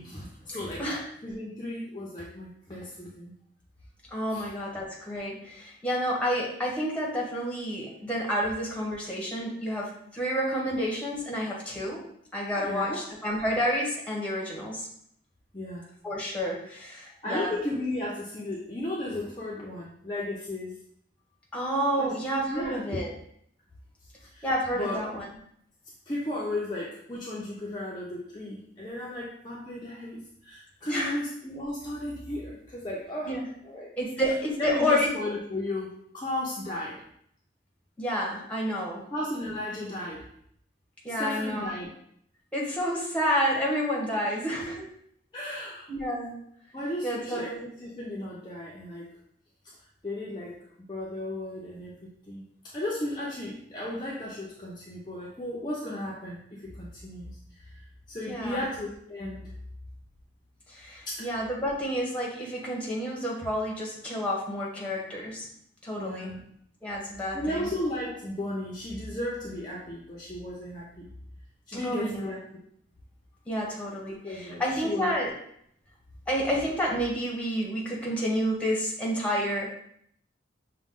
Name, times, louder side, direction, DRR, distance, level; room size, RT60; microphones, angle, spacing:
voice 1, 0.0-3.3 4.3-4.5 12.6-13.0 15.5-15.8 17.2-20.8 22.0-22.2 22.5-22.8 24.3-24.5 24.7-25.0 26.1-33.4 33.6-33.9 34.6-37.0 39.1-40.2 41.2-41.9 44.2-44.3 45.3-45.9 46.7-47.5 47.8-49.1 50.0-50.5 50.9-52.4 52.7-57.7 58.1-59.5 61.1-61.3 66.0-66.4 67.3-71.1 71.7-72.6 74.2-75.2, left 1 dB, 25° left, -6 dB, 0.6 m, -35 dB
voice 2, 4.1-12.0 12.3-14.9 16.0-17.5 21.5-23.1 24.4-25.3 30.9-31.1 33.2-33.4 34.0-35.1 38.0-39.0 41.0-41.7 42.5-44.9 45.4-45.6 45.9-46.4 47.0-47.7 58.3-58.6 60.7-65.5 65.8-66.3 66.8-67.7 71.7-72.2 73.5-75.3 76.3-79.7, equal, 5° left, -4 dB, 1.0 m, -29 dB
6.1 x 2.3 x 3.7 m, 0.68 s
head